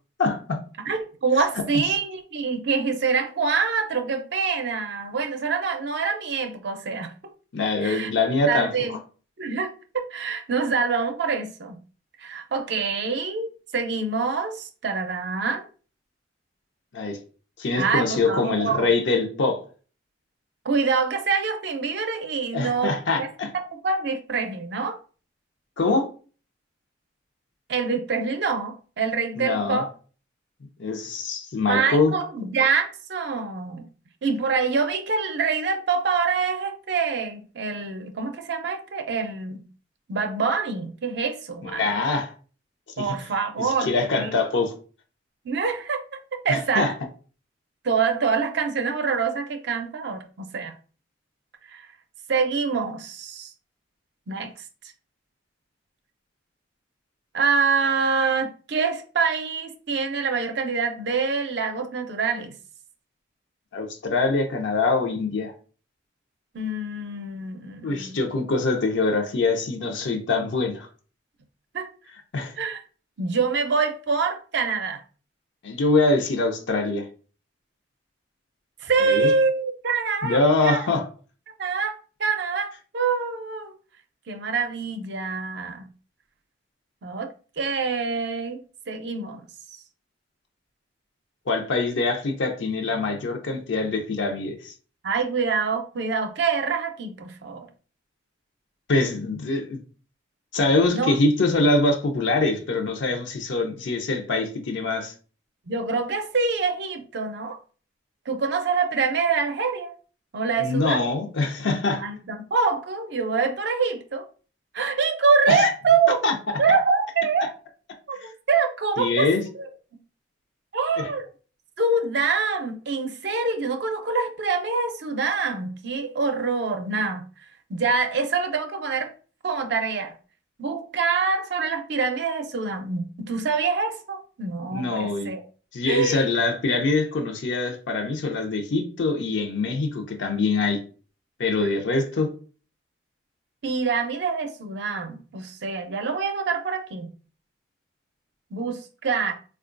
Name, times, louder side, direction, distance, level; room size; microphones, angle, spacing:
voice 1, 0.2-0.6 7.5-8.7 16.9-17.2 17.6-19.6 22.5-23.5 25.8-26.1 29.4-29.8 30.8-32.1 41.7-42.3 43.0-43.1 43.6-44.7 46.5-46.9 63.7-65.5 67.8-70.9 72.3-72.5 75.6-77.0 79.0-79.3 80.2-81.0 91.5-94.7 98.9-99.8 100.5-105.1 110.6-112.0 115.5-115.7 116.2-116.3 119.0-119.4 121.0-121.1 134.7-135.3 135.7-140.8 141.4-142.3, left 3 dB, 70° left, 0.5 m, -24 dB
voice 2, 0.8-7.1 7.8-8.1 8.5-9.0 9.4-11.8 12.2-15.6 17.8-18.9 20.6-23.3 23.7-25.0 27.7-29.9 31.7-33.9 34.2-39.6 40.1-41.9 43.0-44.4 45.4-46.0 46.4-46.9 47.8-50.7 51.7-51.9 52.3-53.5 54.3-54.5 57.3-62.5 66.5-68.2 71.7-71.9 72.6-72.8 73.2-75.0 78.8-80.9 81.6-83.7 84.3-85.9 87.0-89.4 95.0-97.7 100.9-101.2 105.7-107.6 108.3-109.9 110.3-111.1 111.9-114.3 114.7-116.2 116.6-117.5 118.1-119.3 119.5-119.7 120.7-121.2 121.8-127.2 127.7-129.1 129.4-130.1 130.6-135.4 135.9-136.3 141.6-141.7 143.6-147.1 148.5-149.3, right 5 dB, 65° right, 0.5 m, -25 dB
3.7 x 2.3 x 2.5 m
head